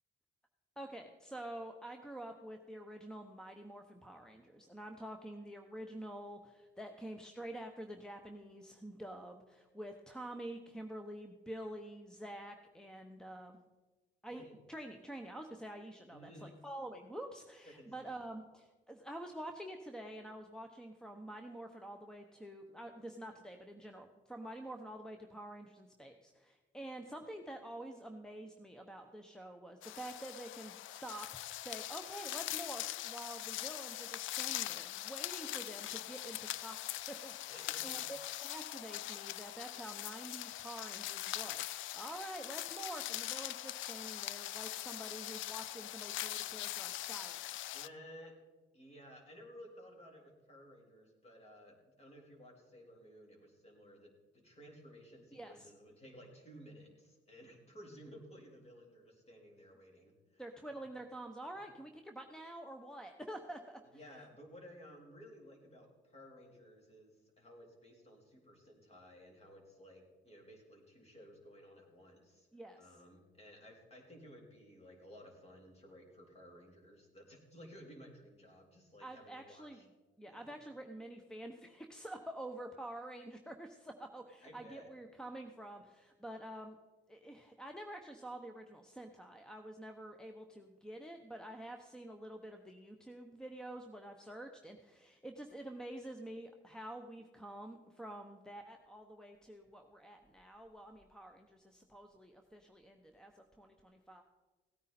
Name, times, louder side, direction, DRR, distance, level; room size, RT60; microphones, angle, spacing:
voice 1, 0.8-13.6 14.2-31.3 31.6-47.5 55.3-55.7 60.4-63.8 72.5-73.0 79.0-79.9 80.2-86.8 87.1-104.2, right 1 dB, 5° left, 5 dB, 0.9 m, -48 dB
voice 2, 16.1-16.5 17.7-18.2 37.5-38.1 47.7-48.3 48.7-60.4 63.9-72.5 72.8-79.8 80.3-80.5 84.4-84.9, equal, 30° left, 0 dB, 3.7 m, -56 dB
sound 1, 29.8-47.9, left 14 dB, 75° left, 0.4 m, -42 dB
17.0 x 9.3 x 4.3 m, 1.2 s
cardioid pair, 90°, 20 cm